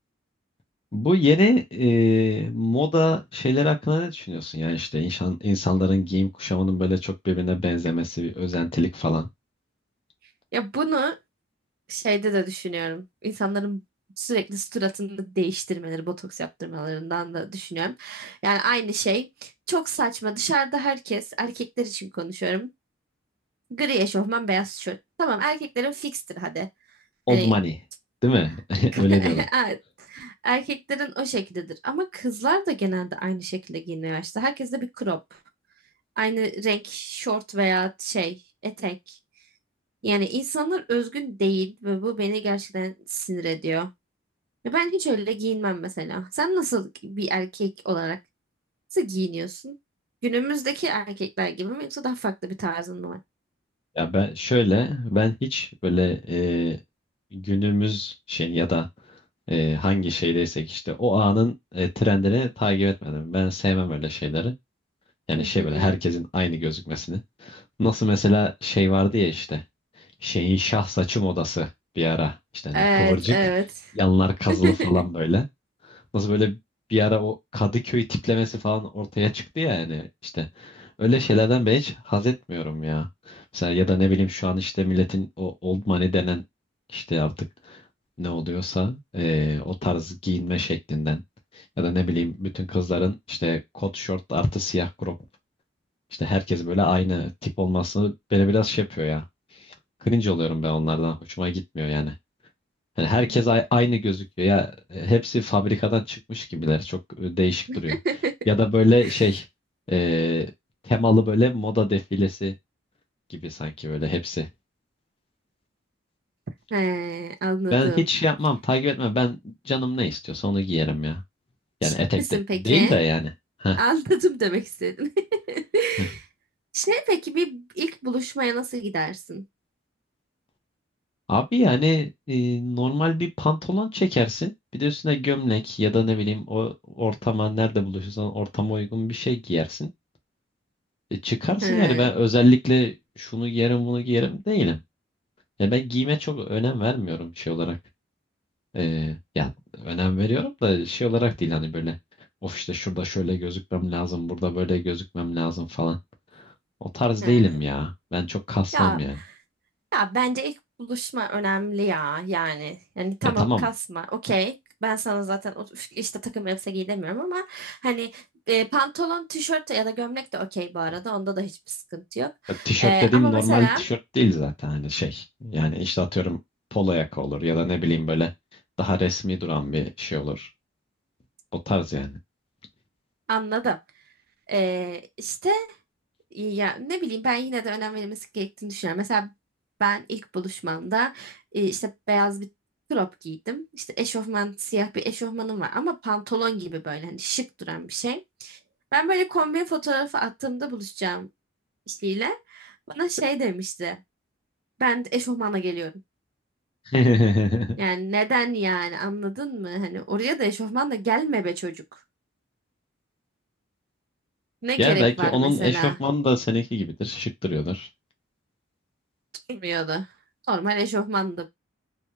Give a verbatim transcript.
Bu yeni e, moda şeyler hakkında ne düşünüyorsun? Yani işte insan, insanların giyim kuşamının böyle çok birbirine benzemesi, bir özentilik falan. Ya bunu şeyde de düşünüyorum. İnsanların sürekli suratını değiştirmeleri, botoks yaptırmalarından da düşünüyorum. Yani aynı şey. Çok saçma. Dışarıda herkes, erkekler için konuşuyorum. Gri eşofman, beyaz tişört. Tamam, erkeklerin fikstir hadi. Old Hani money, değil mi? Öyle diyorlar. evet. Erkeklerin o şekildedir. Ama kızlar da genelde aynı şekilde giyinmeye başladı. Herkes de bir crop. Aynı renk şort veya şey, etek. Yani insanlar özgün değil ve bu beni gerçekten sinir ediyor. Ve ben hiç öyle giyinmem mesela. Sen nasıl bir erkek olarak nasıl giyiniyorsun? Günümüzdeki erkekler gibi mi yoksa daha farklı bir tarzın mı var? Ya ben şöyle, ben hiç böyle e, günümüz şey ya da e, hangi şeydeysek işte o anın e, trendini takip etmedim. Ben sevmem öyle şeyleri. Hı Yani şey böyle hı. herkesin aynı gözükmesini. Nasıl mesela şey vardı ya işte şeyin şah saçı modası bir ara. İşte hani Evet, kıvırcık, evet. yanlar kazılı falan böyle. Nasıl böyle bir ara o Kadıköy tiplemesi falan ortaya çıktı ya yani işte. Öyle şeylerden ben hiç haz etmiyorum ya. Mesela ya da ne bileyim şu an işte milletin o old money denen işte artık ne oluyorsa eee, o tarz giyinme şeklinden ya da ne bileyim bütün kızların işte kot şort artı siyah crop işte herkes böyle aynı tip olması beni biraz şey yapıyor ya. Cringe oluyorum ben onlardan. Hoşuma gitmiyor yani. Yani herkes a- aynı gözüküyor. Ya e, hepsi fabrikadan çıkmış gibiler. Çok e, değişik duruyor. Ya da böyle şey e, temalı böyle moda defilesi gibi sanki böyle hepsi. He, Ben hiç anladım. şey yapmam, takip etmem. Ben canım ne istiyorsa onu giyerim ya. Yani Şık etek de, mısın değil de peki? yani. Heh, Anladım demek istedim. heh. Şey peki bir ilk buluşmaya nasıl gidersin? Abi yani e, normal bir pantolon çekersin. Bir de üstüne gömlek ya da ne bileyim o ortama nerede buluşursan ortama uygun bir şey giyersin. E, çıkarsın yani ben He. özellikle şunu giyerim bunu giyerim değilim. Ya ben giyime çok önem vermiyorum şey olarak. E, ya önem veriyorum da şey olarak değil hani böyle of işte şurada şöyle gözükmem lazım burada böyle gözükmem lazım falan. O tarz değilim He. ya. Ben çok kasmam Ya yani. Ya bence ilk buluşma önemli ya yani. Yani Ya tamam tamam. kasma. Okey. Ben sana zaten o- işte takım elbise giy demiyorum ama hani e, pantolon, tişört ya da gömlek de okey bu arada. Onda da hiçbir sıkıntı yok. Ya, tişört E, dediğim ama normal mesela tişört değil zaten hani şey. Yani işte atıyorum polo yaka olur ya da ne bileyim böyle daha resmi duran bir şey olur. O tarz yani. anladım. E, işte ya ne bileyim ben yine de önem verilmesi gerektiğini düşünüyorum. Mesela ben ilk buluşmamda e, işte beyaz bir crop giydim. İşte eşofman, siyah bir eşofmanım var ama pantolon gibi böyle hani şık duran bir şey. Ben böyle kombin fotoğrafı attığımda buluşacağım kişiyle bana şey demişti. Ben eşofmanla geliyorum. Yani neden yani anladın mı? Hani oraya da eşofmanla gelme be çocuk. Ne Ya gerek belki var onun mesela? eşofmanı da seninki gibidir. Şık duruyordur. Durmuyordu. Normal eşofmandı.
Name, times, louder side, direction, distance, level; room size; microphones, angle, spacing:
voice 1, 0.9-9.3 27.3-27.7 28.2-29.4 54.0-56.8 57.3-58.9 59.5-64.5 65.3-69.6 70.2-71.7 72.0-72.4 72.6-73.5 74.0-75.5 75.9-76.6 76.9-80.1 80.3-86.4 86.9-87.3 87.7-87.8 88.2-91.2 91.5-95.1 96.2-99.2 100.0-102.1 103.0-108.0 108.5-109.4 109.9-110.5 110.8-112.5 113.4-114.5 117.7-121.2 121.8-122.2 122.5-123.3 123.6-123.8 131.3-139.9 141.2-144.8 145.6-147.8 148.7-149.5 149.8-151.9 152.4-156.0 156.4-156.5 156.8-159.2 163.4-163.7 172.7-173.9 174.1-176.4 176.7-178.3 178.8-180.5 181.7-182.2 206.9-207.8 214.8-217.9, left 2 dB, 30° left, 0.4 m, -23 dB
voice 2, 10.5-11.2 11.9-13.8 14.2-22.7 23.7-26.7 27.3-27.5 28.9-29.8 30.1-35.2 36.2-38.4 38.6-39.2 40.0-43.9 44.6-48.2 48.9-49.8 50.2-53.2 65.4-66.0 72.7-73.7 74.5-74.9 107.7-108.3 109.0-109.1 116.7-118.1 121.8-121.9 122.3-123.0 123.8-126.2 126.7-129.4 141.6-142.1 157.2-157.4 158.7-159.0 159.9-160.5 160.8-164.5 164.8-171.6 171.9-173.8 183.3-183.8 184.5-185.7 186.3-189.3 189.8-192.5 192.9-198.6 198.9-201.3 201.9-204.0 204.8-205.9 207.8-211.7 214.6-216.0 219.5-220.1 220.5-221.5, right 3 dB, 50° right, 0.4 m, -26 dB
2.2 x 2.2 x 2.9 m
head